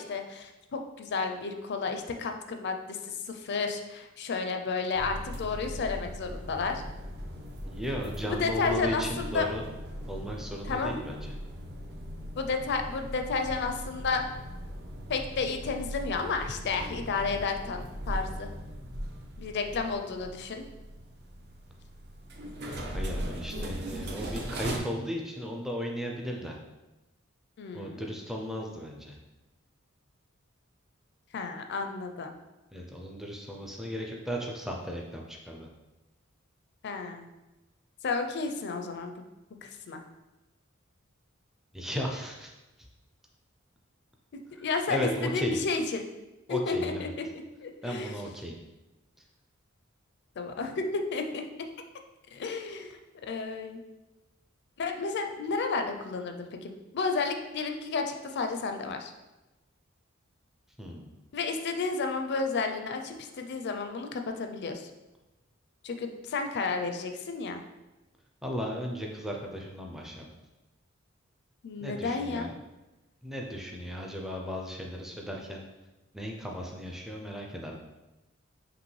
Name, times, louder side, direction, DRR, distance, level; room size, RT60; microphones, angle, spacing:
voice 1, 0.0-6.8 8.2-9.5 10.6-11.0 12.4-14.2 15.1-18.5 19.4-20.6 27.6-28.0 31.3-32.3 36.8-37.3 38.0-39.1 39.6-40.0 44.6-46.0 46.5-48.2 50.4-51.4 52.3-53.0 53.3-53.8 54.8-59.1 61.3-64.9 65.8-67.6 71.6-72.5, left 4 dB, 55° left, 6 dB, 0.4 m, -32 dB
sound 1, 4.9-24.8, equal, 55° right, 0.6 m, -39 dB
voice 2, 7.6-9.6 10.1-11.2 22.9-26.5 27.7-29.1 32.7-35.7 41.7-42.5 44.9-45.6 46.5-47.1 47.8-48.6 60.8-61.1 68.4-70.3 71.8-72.5 73.2-75.6 76.1-77.8, equal, ahead, 0 dB, 0.4 m, -35 dB
5.2 x 2.8 x 3.2 m, 1.0 s
head